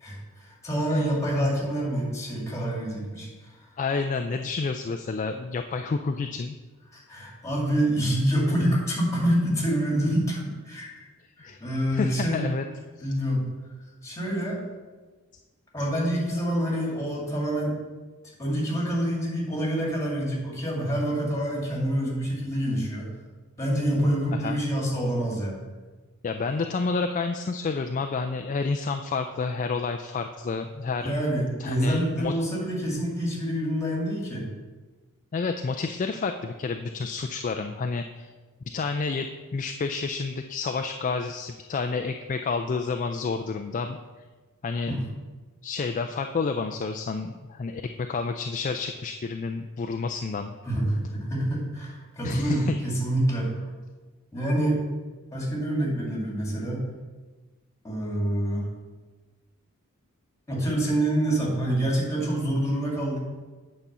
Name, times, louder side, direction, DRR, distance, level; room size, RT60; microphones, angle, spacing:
voice 1, 0.0-3.3 6.9-11.0 11.4-12.4 13.0-13.5 14.0-14.6 15.7-17.8 18.4-23.1 23.6-25.6 31.0-34.5 44.9-45.0 50.7-53.7 54.3-54.8 55.3-56.8 57.8-58.7 60.5-63.2, right 1 dB, 15° left, -3 dB, 2.2 m, -27 dB
voice 2, 3.8-6.6 11.4-11.6 11.9-12.6 24.3-24.6 26.2-31.1 31.6-32.3 35.3-38.3 38.7-44.0 44.6-44.9 45.6-50.6 52.2-52.7, left 4 dB, 35° left, 6 dB, 0.3 m, -29 dB
8.4 x 4.2 x 6.7 m, 1.3 s
head